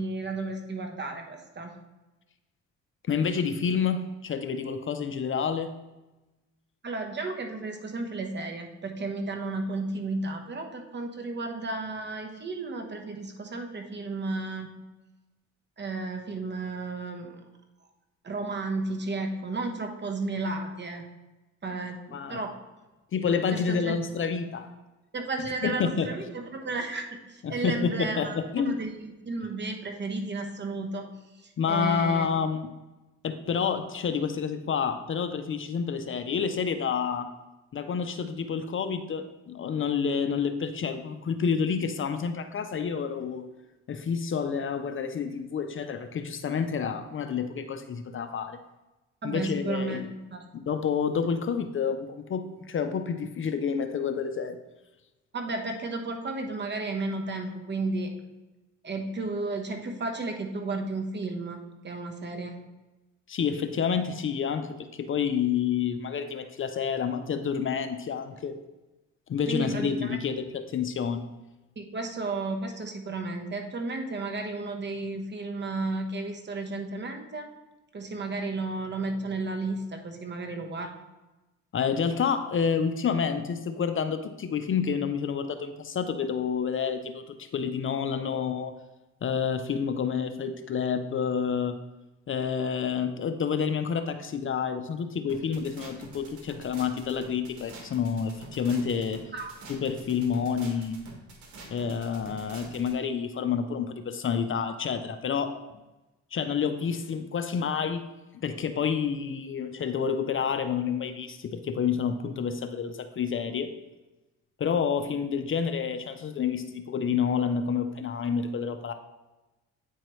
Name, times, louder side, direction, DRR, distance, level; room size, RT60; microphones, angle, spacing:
voice 1, 0.0-1.7 6.8-14.7 15.8-17.4 18.2-21.1 21.6-22.5 23.5-24.0 25.1-31.1 31.4-32.3 49.2-50.4 55.3-58.1 58.8-62.5 69.5-70.2 71.8-77.5 77.9-80.9 99.3-99.5, right 3 dB, 35° right, 4 dB, 1.1 m, -33 dB
voice 2, 3.1-5.7 22.1-22.4 23.1-24.7 25.6-26.1 27.4-28.8 31.6-32.7 33.2-37.3 37.7-43.5 43.9-48.6 49.2-50.1 50.5-54.6 63.3-68.5 69.3-71.3 81.7-87.2 87.5-88.8 89.2-91.8 92.3-99.2 99.7-101.0 101.7-105.5 106.3-108.0 108.3-113.7 114.6-118.9, left 6 dB, 45° left, 8 dB, 0.5 m, -29 dB
sound 1, 95.3-102.9, right 2 dB, 70° right, 1.6 m, -46 dB
9.1 x 4.6 x 3.1 m, 1.1 s
cardioid pair, 90°, 30 cm